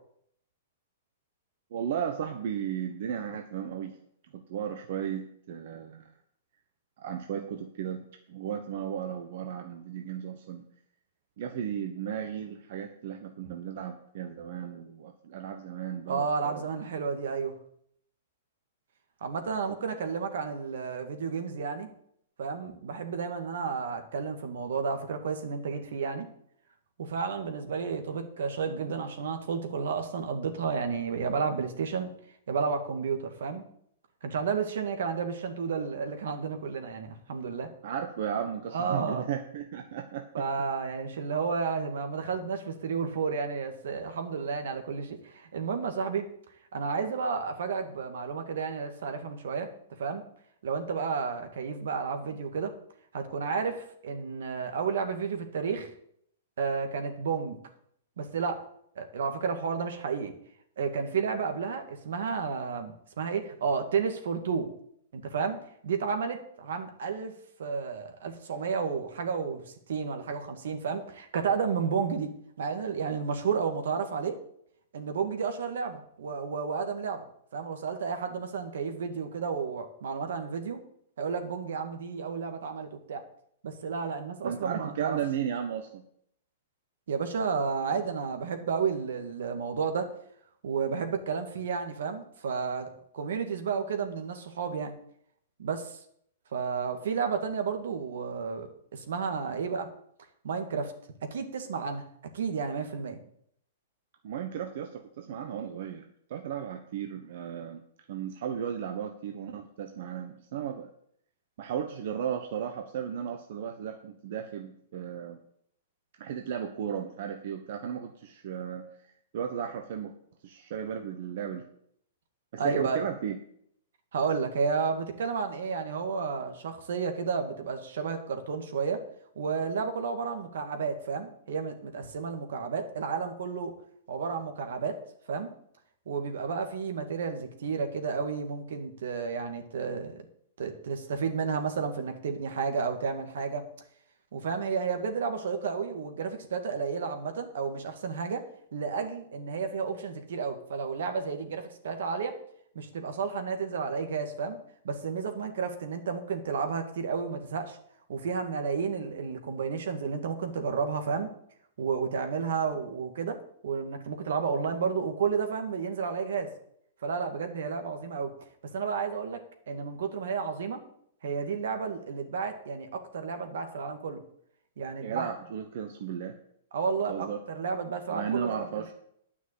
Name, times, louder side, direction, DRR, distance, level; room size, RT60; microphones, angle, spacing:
voice 1, 1.7-4.0 4.3-6.1 7.0-10.7 11.4-16.7 19.7-19.8 37.8-40.4 84.4-86.1 104.2-107.8 108.1-110.9 111.6-115.4 116.2-120.1 120.4-121.6 122.5-123.4 175.0-176.4 177.1-177.4 178.1-178.9, right 8 dB, 60° right, 5 dB, 1.1 m, -35 dB
voice 2, 16.1-17.5 19.2-21.9 22.4-26.3 27.0-32.1 32.5-33.6 34.2-37.7 38.7-39.3 40.3-46.3 46.7-49.7 50.0-50.2 50.6-52.7 53.1-55.9 56.6-57.6 58.2-58.6 59.0-60.3 60.8-64.7 65.1-65.6 65.8-67.3 67.6-69.6 69.9-72.3 72.6-74.4 74.9-77.2 77.5-80.8 81.2-83.2 83.6-85.2 87.1-90.1 90.6-94.9 95.6-96.0 96.5-99.9 100.4-100.9 101.2-102.0 102.3-103.2 122.6-123.0 124.1-129.0 129.4-133.7 134.1-135.0 135.3-135.5 136.1-140.2 140.6-143.6 144.3-148.4 148.7-152.4 152.8-154.6 154.8-157.8 158.1-161.3 161.8-163.4 163.6-166.5 167.0-168.3 168.7-170.8 171.2-174.2 174.8-175.3 176.7-178.8, right 5 dB, 75° right, 6 dB, 1.9 m, -31 dB
10.0 x 6.0 x 8.3 m, 0.69 s
hypercardioid pair, 150°, 0 cm